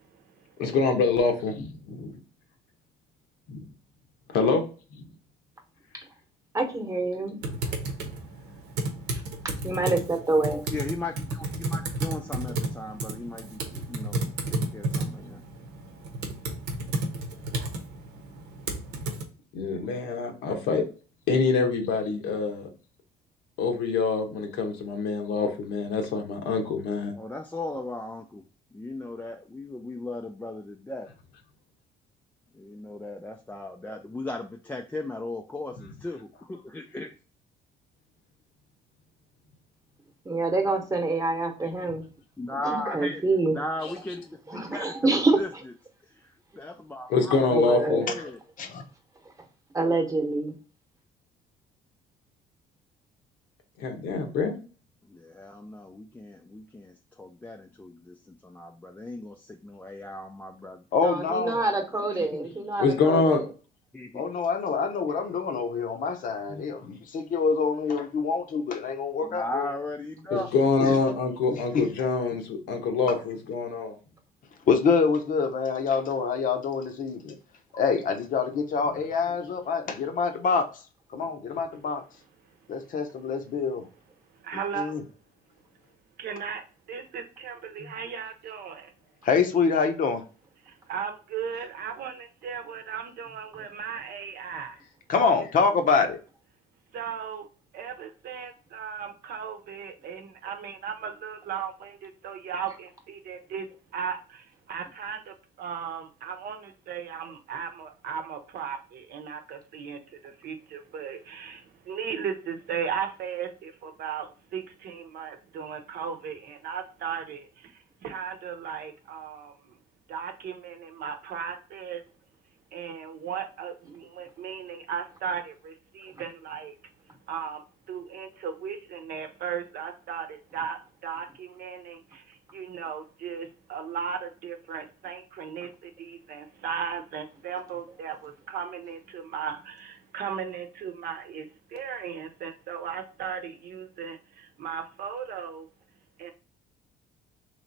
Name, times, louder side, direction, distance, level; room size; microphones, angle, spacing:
voice 1, 0.0-0.6 84.4-85.0 86.2-86.6 86.9-88.9 90.6-94.8 96.9-97.5 97.7-103.7 103.9-119.8 120.1-122.0 122.7-126.7 127.3-145.7 146.2-146.3, right 7 dB, 65° right, 0.8 m, -36 dB
voice 2, 0.6-2.2 3.5-3.6 4.3-4.6 7.4-7.6 12.4-12.6 19.0-19.2 19.5-20.8 21.3-22.7 23.6-27.1 47.1-48.0 53.8-54.5 62.8-63.4 66.5-66.6 70.3-73.9 87.8-87.9, left 4 dB, 85° left, 1.1 m, -25 dB
voice 3, 6.5-7.4 9.1-9.2 9.6-10.7 40.2-42.0 42.9-43.6 44.5-45.4 47.5-48.1 49.7-50.6 61.0-63.5, right 2 dB, 20° right, 1.0 m, -26 dB
Typing, 7.4-19.2, right 2 dB, 90° right, 0.9 m, -32 dB
voice 4, 10.7-15.4 27.1-28.5 28.7-31.1 32.5-37.1 42.4-43.2 43.5-45.5 46.1-48.4 55.1-60.8 62.0-62.5 62.9-63.0 63.9-64.1 69.2-70.5, left 2 dB, 10° left, 0.4 m, -37 dB
voice 5, 60.9-61.5 64.2-69.7 70.8-71.0 71.5-71.8 73.1-73.2 74.7-77.4 77.7-80.7 81.1-82.0 82.7-83.9 84.8-85.0 89.2-90.2 95.1-96.2, left 5 dB, 50° left, 0.7 m, -26 dB
3.2 x 3.1 x 3.9 m
cardioid pair, 110°, 17 cm